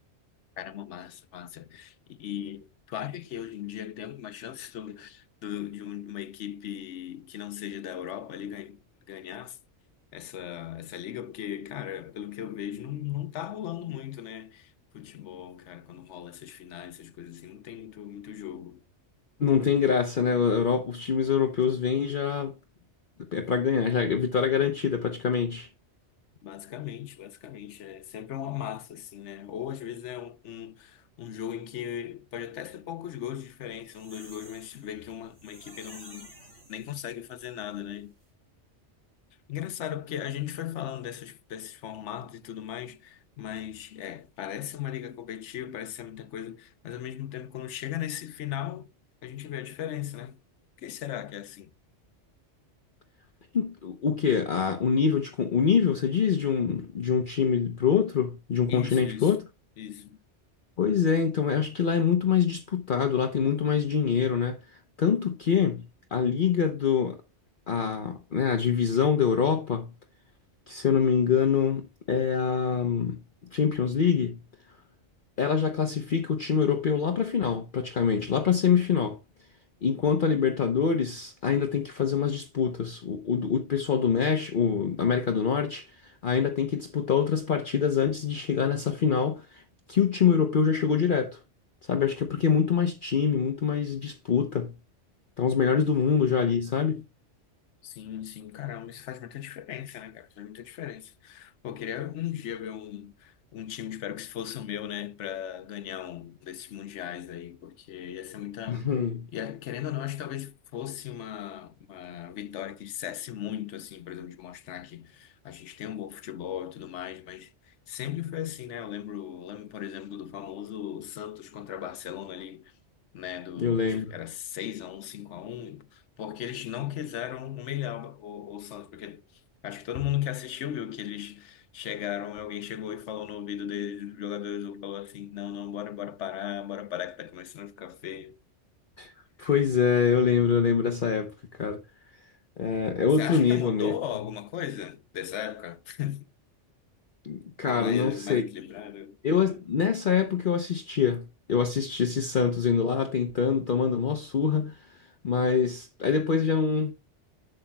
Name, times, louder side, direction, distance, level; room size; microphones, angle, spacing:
voice 1, 0.6-8.8 9.1-9.6 10.1-18.8 26.4-36.3 36.7-38.1 39.5-48.9 49.2-50.4 50.8-51.7 58.7-59.3 59.8-60.2 95.7-95.8 97.8-108.9 109.3-122.7 123.1-129.2 129.6-138.3 143.2-146.3 147.7-149.2, left 11 dB, 80° left, 1.0 m, -37 dB
voice 2, 19.4-22.5 23.3-25.7 53.5-59.4 60.8-65.8 66.1-67.2 67.7-69.9 70.7-73.2 73.5-74.4 75.4-79.2 79.8-89.6 89.9-91.4 91.9-94.7 95.4-97.0 108.7-109.3 123.6-124.1 139.0-139.1 139.4-141.3 141.6-141.8 142.6-143.9 147.2-148.4 149.2-155.0 155.2-156.9, left 7 dB, 50° left, 0.9 m, -25 dB
sound 1, 33.5-37.3 37.7-37.8 38.1-38.2, right 1 dB, 65° right, 5.2 m, -51 dB
11.0 x 7.7 x 2.2 m
omnidirectional pair, 1.2 m